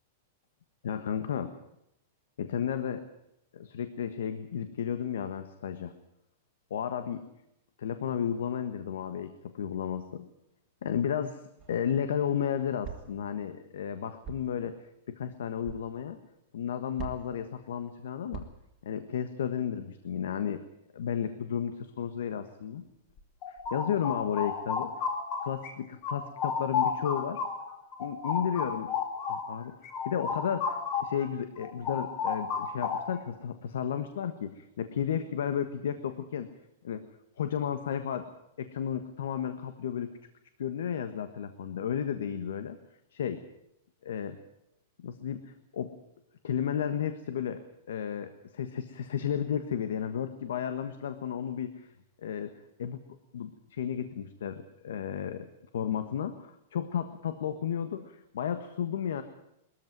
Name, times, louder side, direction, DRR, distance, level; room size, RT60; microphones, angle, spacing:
voice 1, 0.8-1.5 2.4-3.0 3.5-5.9 6.7-7.2 7.8-10.3 10.8-11.4 11.7-14.7 15.1-16.2 16.5-18.5 18.8-20.6 20.9-22.9 23.5-24.9 25.4-27.4 28.0-28.9 29.3-29.7 30.0-36.5 36.8-37.0 37.4-38.3 38.6-40.1 40.6-42.8 43.1-43.4 44.0-44.4 45.0-45.4 45.7-45.9 46.4-51.9 52.2-52.5 52.8-53.0 53.3-55.5 55.7-59.2, left 8 dB, 75° left, 10 dB, 1.4 m, -33 dB
sound 1, 11.6-11.9 12.8-13.2 14.2-14.6 15.6-15.9 17.0-17.4 18.3-18.7, right 8 dB, 20° right, 1.8 m, -42 dB
sound 2, 23.2-25.7 26.0-31.2 31.6-33.3, left 6 dB, 25° left, 2.3 m, -33 dB
21.0 x 14.0 x 9.3 m, 0.83 s
supercardioid pair, 180°, 0 cm